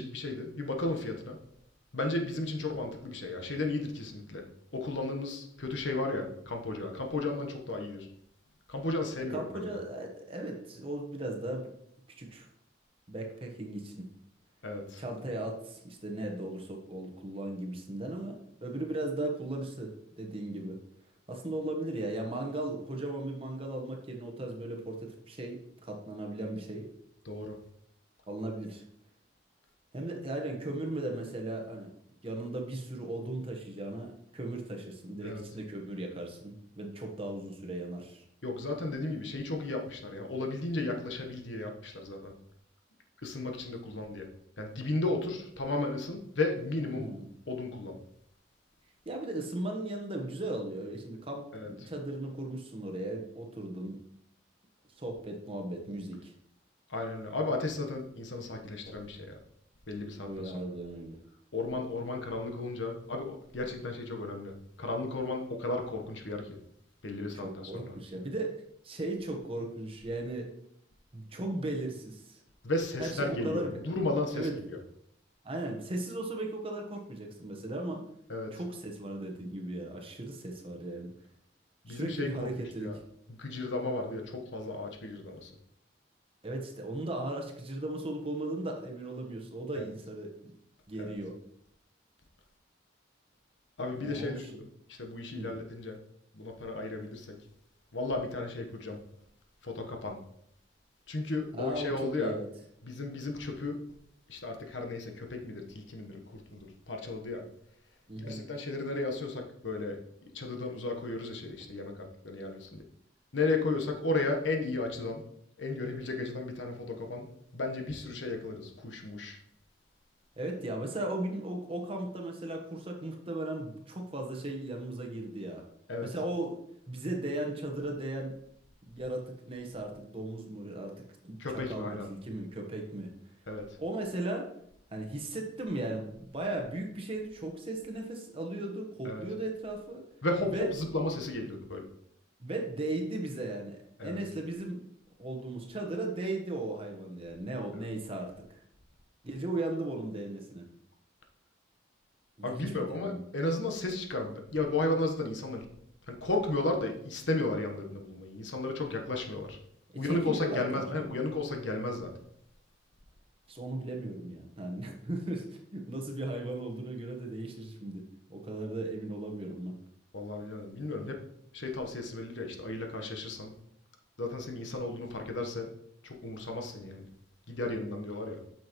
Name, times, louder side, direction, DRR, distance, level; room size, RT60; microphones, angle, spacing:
voice 1, 0.0-1.4 1.9-4.4 4.7-8.1 8.7-9.7 14.6-15.0 27.2-27.6 35.2-35.4 38.4-42.3 43.2-44.3 44.6-47.1 47.5-48.0 51.5-51.7 56.9-59.4 59.9-60.6 61.5-64.5 64.8-66.6 67.0-67.9 72.6-74.8 78.3-78.5 81.8-82.5 82.8-83.0 83.3-85.5 91.0-91.1 93.8-96.0 96.3-97.4 97.9-99.0 99.6-100.2 101.1-102.3 102.8-103.8 104.3-107.4 108.2-110.0 110.3-111.9 112.2-112.8 113.3-115.2 115.6-117.3 117.5-119.4 125.9-126.1 131.4-132.1 133.5-133.7 139.0-139.2 140.2-141.8 144.0-144.2 152.4-155.6 156.1-159.6 160.0-162.1 170.1-171.2 171.5-173.5 174.2-175.7 176.0-177.0 177.5-178.4, left 2 dB, 80° left, 3 dB, 1.1 m, -34 dB
voice 2, 9.3-11.7 12.2-12.5 13.1-14.1 15.0-19.9 20.2-20.8 21.3-26.8 28.3-28.8 29.9-31.9 32.2-38.2 46.9-47.3 49.0-54.0 55.0-56.3 60.2-61.2 67.3-68.5 68.8-70.5 71.1-72.4 73.0-73.7 74.3-74.5 75.4-78.0 78.5-81.1 81.9-82.9 86.4-90.5 90.9-91.3 94.0-94.5 95.3-95.5 101.5-102.5 108.1-108.4 120.4-125.6 126.0-126.6 126.9-128.3 128.9-130.9 131.2-133.1 133.8-134.5 134.9-140.0 140.5-140.7 142.4-144.8 145.2-148.6 149.2-150.7 152.4-153.3 160.0-161.1 163.5-168.0 168.3-169.7, right 2 dB, 30° right, 2 dB, 1.1 m, -37 dB
8.4 x 5.9 x 3.0 m, 0.71 s
head